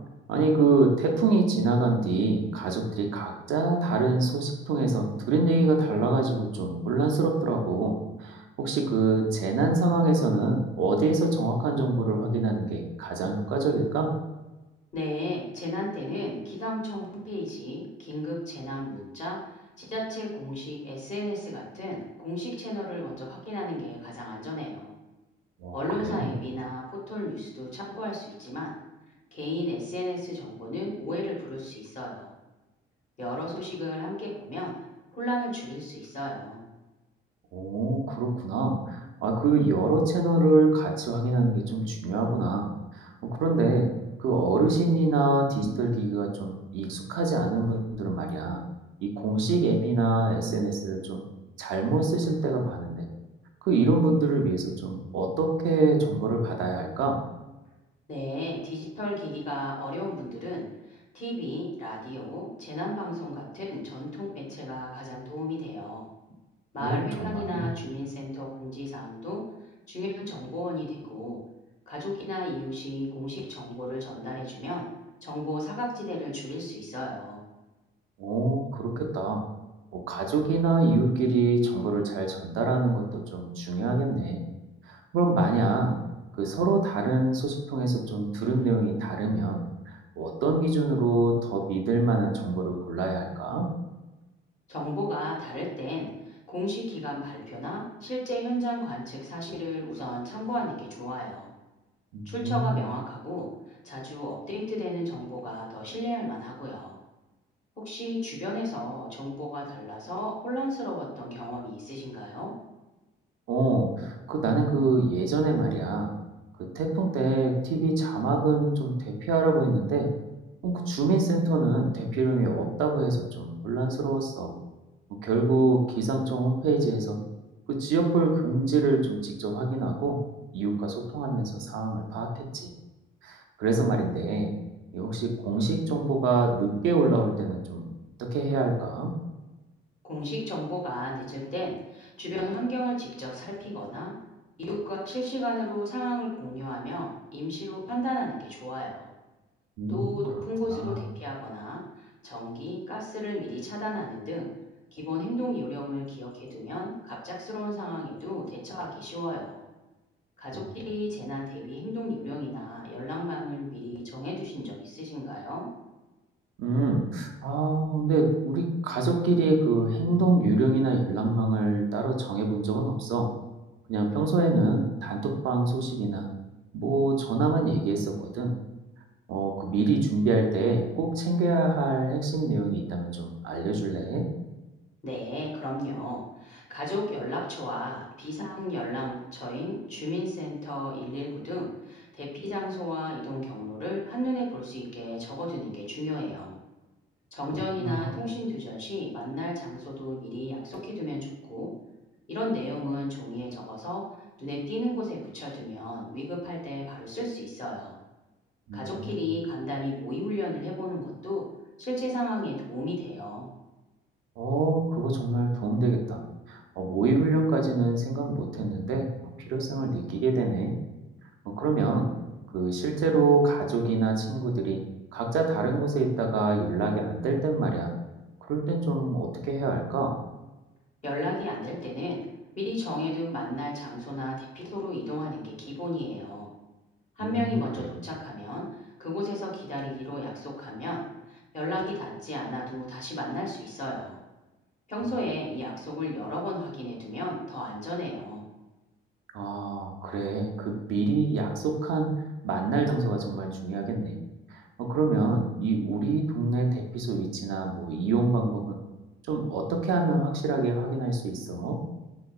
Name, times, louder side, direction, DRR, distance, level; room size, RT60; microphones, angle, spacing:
voice 1, 0.3-14.1 25.6-26.3 37.5-42.7 42.9-43.1 43.4-43.9 44.2-48.6 49.0-51.2 51.6-53.1 53.6-57.2 66.8-67.7 78.2-79.4 79.9-84.4 84.9-86.0 86.3-93.7 102.1-102.8 113.5-116.1 116.6-120.1 120.6-124.5 125.2-127.2 127.7-130.2 130.5-132.7 133.2-134.5 134.9-137.9 138.2-139.1 149.8-150.2 150.7-151.0 160.5-160.6 166.6-173.3 173.9-176.3 176.7-178.5 179.3-184.3 197.8-198.1 208.7-209.1 214.4-216.2 216.5-219.1 219.5-220.7 221.5-222.1 222.5-224.8 225.1-227.9 228.4-230.2 237.2-237.5 237.8-237.9 249.3-252.1 252.4-254.1 254.5-258.8 259.3-261.8, right 3 dB, 85° right, 3 dB, 0.5 m, -26 dB
voice 2, 14.9-24.9 25.7-28.7 29.3-32.3 33.2-34.7 35.1-36.6 58.1-66.1 66.7-69.4 69.9-71.4 71.9-74.9 75.2-77.4 94.7-101.5 102.2-107.0 107.8-112.5 140.0-144.1 144.6-149.1 149.9-154.5 154.9-159.6 160.4-165.7 185.0-196.5 197.3-201.7 202.3-204.0 204.4-208.0 208.7-211.4 211.8-213.5 231.0-232.2 232.6-236.5 237.2-241.0 241.3-244.2 244.9-248.5, left 1 dB, 35° left, -2 dB, 1.1 m, -34 dB
3.7 x 2.3 x 2.3 m, 1.1 s
cardioid pair, 90°, 20 cm